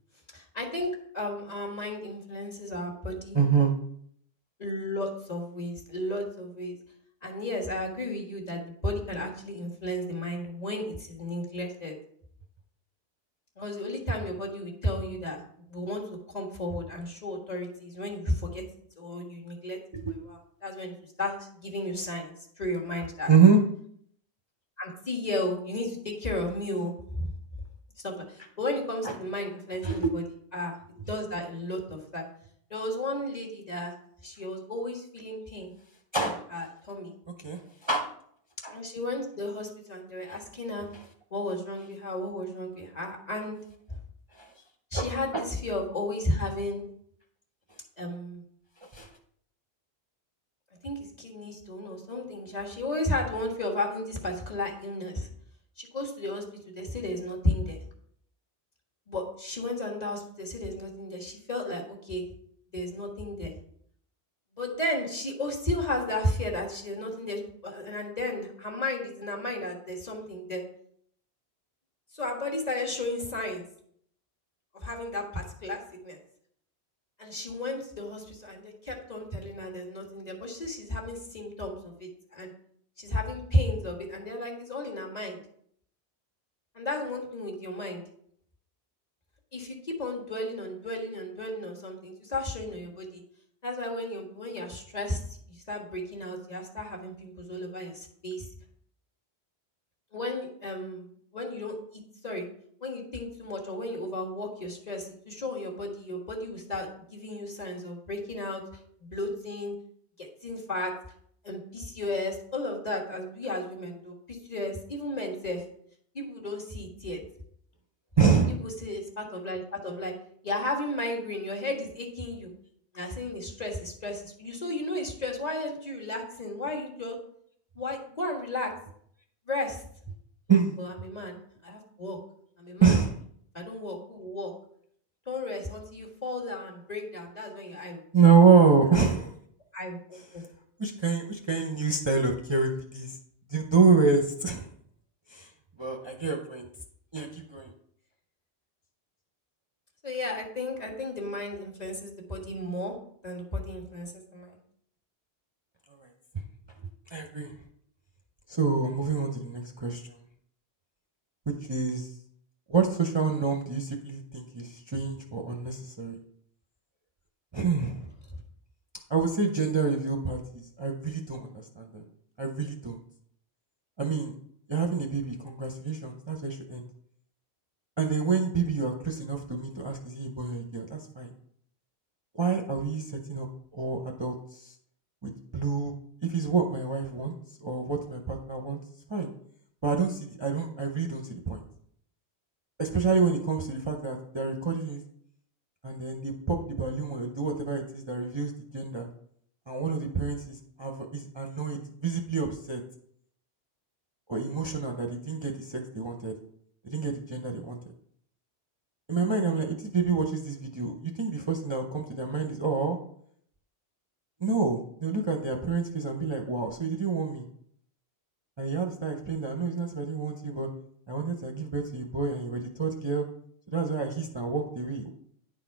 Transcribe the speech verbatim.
I think um our mind influences our body Mm-hmm. lots of ways, lots of ways. And yes, I agree with you that the body can actually influence the mind when it is neglected. Because the only time your body will tell you that we want to come forward and show authority is when you forget it or you neglect it for a while. That's when it will start giving you signs through your mind that Mm-hmm. I'm still here, oh, you need to take care of me, oh, stuff like. But when it comes to the mind influencing the body, ah, it does that a lot of time. There was one lady that she was always feeling pain in her tummy, Okay. and she went to the hospital and they were asking her what was wrong with her, what was wrong with her, and she had this fear of always having um I think it's kidney stone or something. Sha. She always had one fear of having this particular illness. She goes to the hospital, they say there's nothing there. But she went to another hospital, they say there's nothing there. She felt like okay, there's nothing there. But then she oh, still has that fear that there's nothing there. But- And then her mind is in her mind that there's something there. So her body started showing signs of having that particular sickness. And she went to the hospital and they kept on telling her there's nothing there. But she says she's having symptoms of it and she's having pains of it. And they're like, it's all in her mind. And that's one thing with your mind. If you keep on dwelling on dwelling and dwelling on something, you start showing on your body. That's why when you when you're stressed, you start breaking out, you start having pimples all over your face. When um when you don't eat, sorry, when you think too much or when you overwork your stress to show on your body, your body will start giving you signs of breaking out, bloating, getting fat, and P C O S, all of that as we as women do. P C O S, even men self, people don't see it yet. People say it's part of life, part of life. You're having migraine, your head is aching you. You're saying it's stress, it's stress. It's, you so you know it's stress. Why aren't you relaxing? Why you just why go and relax, rest. But I'm a man. I have to work. I'm a man. If I don't work, who will work? Don't rest until you fall down and break down. That's when your eye will No. clear. Eye will open. Which kind which kind new style of care be this? Do don't rest. Well, I get your point. Yeah, keep going. So yeah, I think I think the mind influences the body more than the body influences the mind. Alright. I agree. So moving on to the next question, which is what social norm do you secretly think is strange or unnecessary? Hmm. I would say gender reveal parties. I really don't understand them. I really don't. I mean, you're having a baby, congratulations, that's where it should end. And then when baby you are close enough to me to ask is he a boy or a girl, that's fine. Why are we setting up all adults with blue? If it's what my wife wants or what my partner wants, it's fine. But I don't see. The, I don't. I really don't see the point. Especially when it comes to the fact that they're recording it and then they pop the balloon or do whatever it is that reveals the gender, and one of the parents is av- is annoyed, visibly upset or emotional that they didn't get the sex they wanted, they didn't get the gender they wanted. In my mind, I'm like, if this baby watches this video, you think the first thing that will come to their mind is, oh, no. They'll look at their parents' face and be like, wow, so you didn't want me. And you have to start explaining that, no, it's not that I didn't want you, but I wanted to give birth to a boy and you were the third girl. So that's why I hissed and walked away.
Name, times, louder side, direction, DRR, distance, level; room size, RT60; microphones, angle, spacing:
voice 1, 0.3-3.4 4.6-6.8 7.2-12.0 13.6-15.4 15.7-16.0 16.3-18.6 19.0-19.8 20.3-23.3 24.8-27.2 28.0-30.2 30.5-30.8 31.1-32.3 32.7-33.9 34.2-35.7 36.5-37.1 38.7-40.9 41.3-43.6 44.9-46.8 48.0-48.4 50.8-55.3 55.8-56.4 56.7-57.8 59.1-62.3 62.7-63.5 64.5-70.6 72.1-73.6 74.7-76.2 77.2-82.5 83.0-85.4 86.7-88.0 89.5-93.2 93.6-95.2 95.5-98.5 100.1-102.5 102.8-108.6 109.0-109.7 110.2-110.9 111.4-115.6 116.1-117.2 118.5-120.1 120.4-122.5 122.9-127.2 127.7-128.7 129.5-129.8 130.8-132.2 132.6-132.9 133.5-134.5 135.3-138.3 139.0-139.1 139.7-140.4 150.0-152.9 153.2-154.6, left 1 dB, 40° left, 0 dB, 1.6 m, -34 dB
voice 2, 3.3-3.7 19.9-20.2 23.3-23.6 29.0-29.1 29.8-30.1 36.1-36.4 37.4-38.1 38.6-38.7 40.2-40.4 44.3-44.5 44.9-45.1 45.3-45.4 48.8-49.1 118.2-118.5 130.5-130.8 132.8-133.1 138.1-139.4 140.4-140.5 140.8-143.2 143.5-144.7 145.3-145.5 145.8-146.7 147.1-147.7 156.0-156.1 157.1-157.5 158.5-160.2 161.5-162.1 162.7-166.2 167.5-168.1 169.1-172.1 172.4-173.0 174.0-174.3 174.7-176.9 178.0-181.3 182.3-183.5 183.7-184.7 185.2-185.9 186.2-188.8 189.1-189.3 189.8-191.6 192.8-195.0 195.8-199.1 199.7-202.8 204.3-206.3 206.8-207.8 209.1-213.0 214.4-217.5 218.6-220.7 221.1-223.3 223.7-225.1, right 5 dB, 30° right, 2 dB, 0.6 m, -27 dB
10.0 x 4.3 x 4.5 m, 0.65 s
omnidirectional pair, 1.1 m